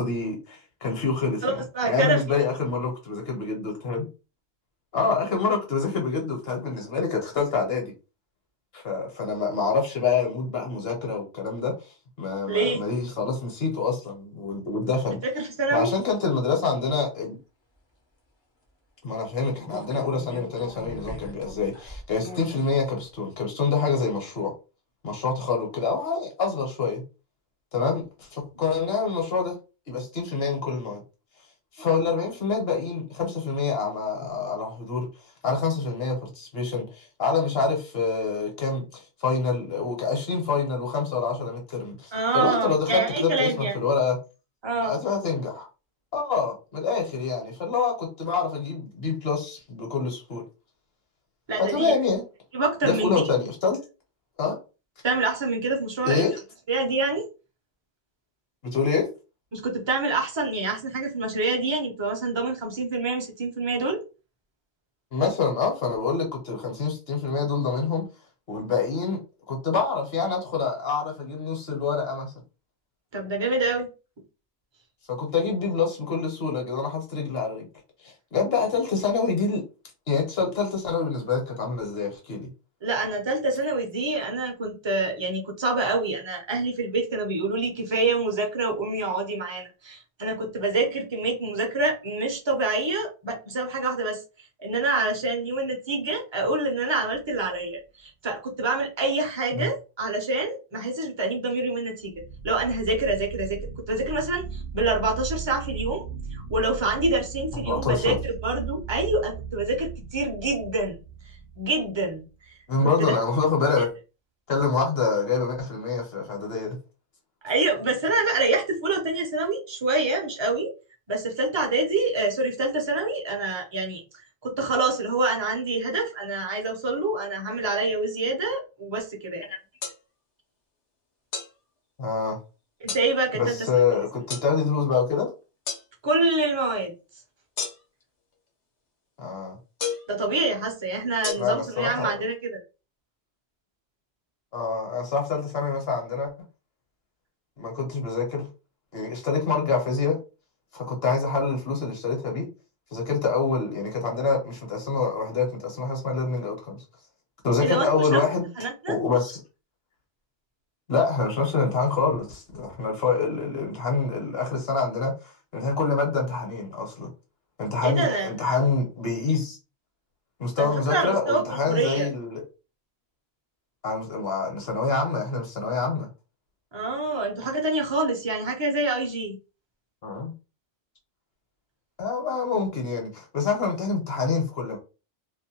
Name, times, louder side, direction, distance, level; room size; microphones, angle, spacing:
voice 1, 0.0-4.1 4.9-7.9 8.7-11.8 12.2-15.2 15.7-17.4 19.0-24.5 25.0-27.0 27.7-29.6 29.9-31.0 31.7-35.1 35.4-44.2 44.8-45.7 46.1-50.4 51.6-52.2 52.8-53.8 54.4-54.6 56.0-56.4 58.6-59.1 65.1-68.1 68.5-69.2 69.5-72.3 75.1-77.7 78.0-79.6 80.1-82.5 99.5-99.7 107.5-108.2 112.7-113.9 114.5-116.8 129.5-129.6 132.0-132.4 133.3-135.3 139.2-139.6 141.3-142.2 144.5-146.3 147.6-148.5 148.9-150.2 150.7-152.5 152.9-156.8 157.4-158.5 158.9-159.4 160.9-167.1 167.6-169.6 170.4-172.4 173.8-176.1 180.0-180.3 182.0-184.8, left 5 dB, 65° left, 1.1 m, -26 dB
voice 2, 1.4-2.4 12.5-12.8 15.3-15.9 42.1-43.8 44.6-45.0 51.5-51.9 52.5-53.3 55.0-56.3 56.7-57.2 59.5-64.0 73.1-73.9 82.8-94.2 94.6-102.1 102.4-103.6 103.9-106.0 106.3-110.9 111.6-112.5 113.0-113.2 113.8-113.9 117.4-120.7 121.1-124.0 124.4-129.5 132.8-133.6 133.9-134.0 136.0-136.9 140.1-142.6 157.6-158.2 158.6-159.0 167.8-168.5 170.6-172.1 176.7-179.4, right 3 dB, 35° right, 0.5 m, -26 dB
sound 1, 19.6-22.7 23.1-23.2, left 2 dB, 35° left, 0.4 m, -40 dB
sound 2, 97.1-97.7 102.0-112.2, right 6 dB, 60° right, 0.9 m, -37 dB
sound 3, 129.8-130.0 131.3-131.5 132.9-133.1 134.3-134.5 135.7-135.8 137.6-138.0 139.8-140.1 141.2-141.3, left 6 dB, 85° left, 1.0 m, -30 dB
2.5 x 2.2 x 2.8 m
omnidirectional pair, 1.1 m